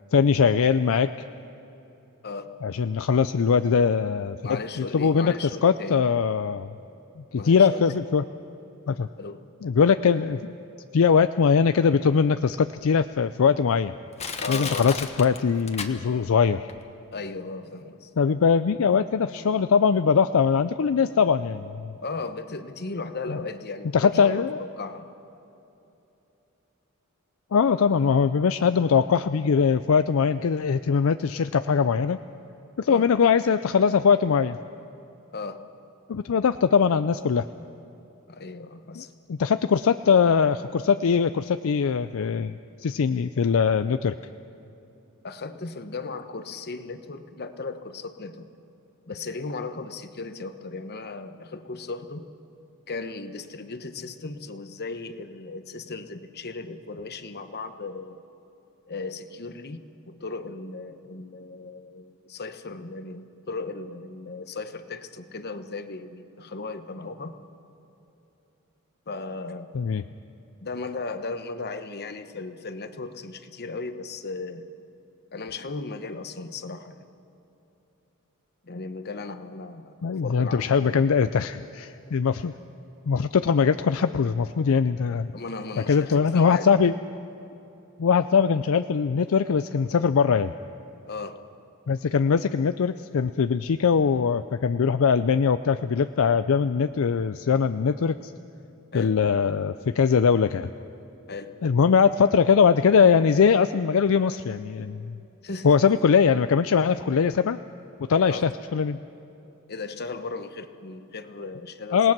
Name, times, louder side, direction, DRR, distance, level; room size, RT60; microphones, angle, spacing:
voice 1, 0.1-1.1 2.6-4.4 4.8-6.7 7.3-8.2 8.9-9.1 9.6-10.6 10.9-13.9 14.5-16.7 18.2-21.9 23.3-23.4 23.9-24.6 27.5-32.2 32.8-34.6 36.1-37.5 39.0-39.1 39.3-44.1 69.7-70.0 80.0-82.5 83.1-85.3 85.9-86.9 88.0-90.5 91.9-98.3 98.9-100.7 101.6-105.2 105.6-107.6 108.1-109.0 111.9-112.1, left 6 dB, 70° left, 11 dB, 0.4 m, -21 dB
voice 2, 4.4-6.0 7.3-7.8 9.2-9.5 14.4-14.9 17.1-18.1 22.0-24.4 24.8-25.1 32.9-33.1 35.3-35.6 38.3-39.1 45.2-48.5 49.1-52.3 52.9-58.2 58.9-67.4 69.1-69.7 70.6-74.7 75.3-77.1 78.6-81.0 85.3-86.7 91.1-91.4 98.9-99.1 101.3-101.5 105.4-105.7 108.2-108.5 109.7-112.1, left 3 dB, 50° left, 9 dB, 1.1 m, -36 dB
Crushing, 12.1-12.2 12.8-12.9 13.6-13.7 14.2-16.4 16.7-16.8, left 5 dB, 30° left, 1.2 m, -33 dB
27.5 x 18.5 x 6.0 m, 2.9 s
head